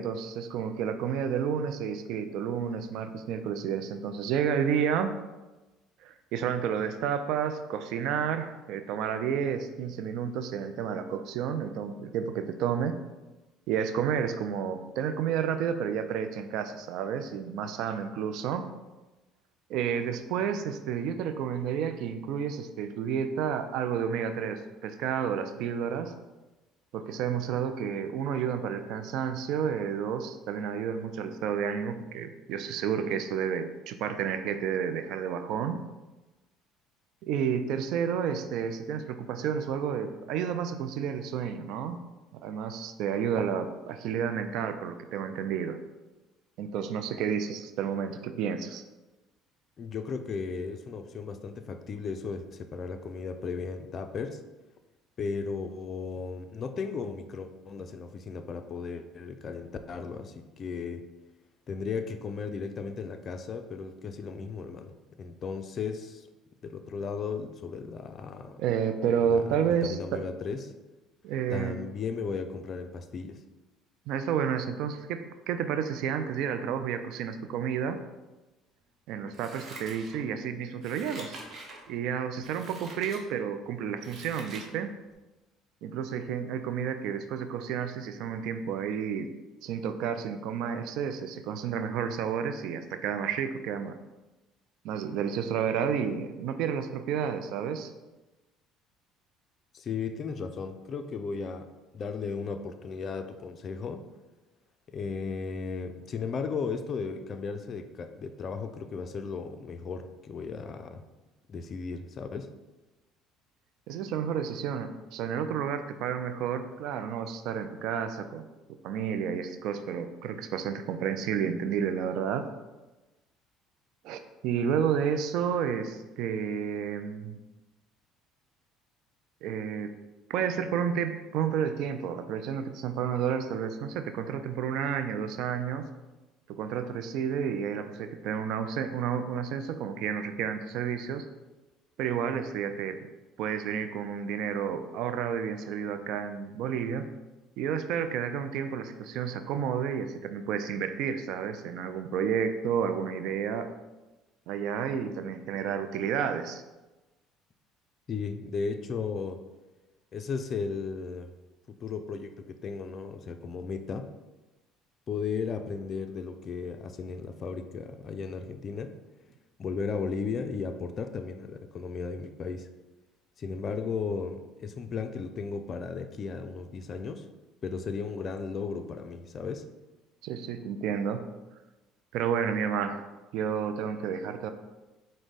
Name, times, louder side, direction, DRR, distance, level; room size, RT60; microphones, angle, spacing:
voice 1, 0.0-5.1 6.0-13.0 13.7-18.7 19.7-26.1 26.9-35.8 37.2-42.0 42.3-45.8 46.6-48.8 68.6-70.2 71.2-71.8 74.1-78.0 79.1-81.4 81.9-84.9 85.8-89.3 89.6-94.0 94.8-97.9 113.9-118.4 118.8-122.5 124.0-127.4 129.4-129.9 130.3-135.9 136.5-141.3 142.0-143.0 143.4-147.1 147.6-153.7 154.5-156.6 180.2-181.2 182.1-183.0 183.3-184.5, right 7 dB, 70° right, 9 dB, 0.3 m, -31 dB
voice 2, 49.8-54.4 55.2-61.1 61.7-64.9 65.2-66.3 66.6-68.6 69.1-70.7 71.5-73.4 99.7-104.1 104.9-111.0 111.5-112.5 158.1-159.4 160.1-161.4 161.7-164.1 165.1-168.9 169.6-172.7 173.4-177.3 177.6-179.6, left 5 dB, 45° left, 8 dB, 0.4 m, -35 dB
Scissors, 79.3-80.4 80.8-81.8 82.4-83.2 83.7-84.7 85.1-85.2, right 2 dB, 45° right, 1.0 m, -45 dB
4.4 x 2.1 x 4.0 m, 1.1 s
hypercardioid pair, 70°, 0 cm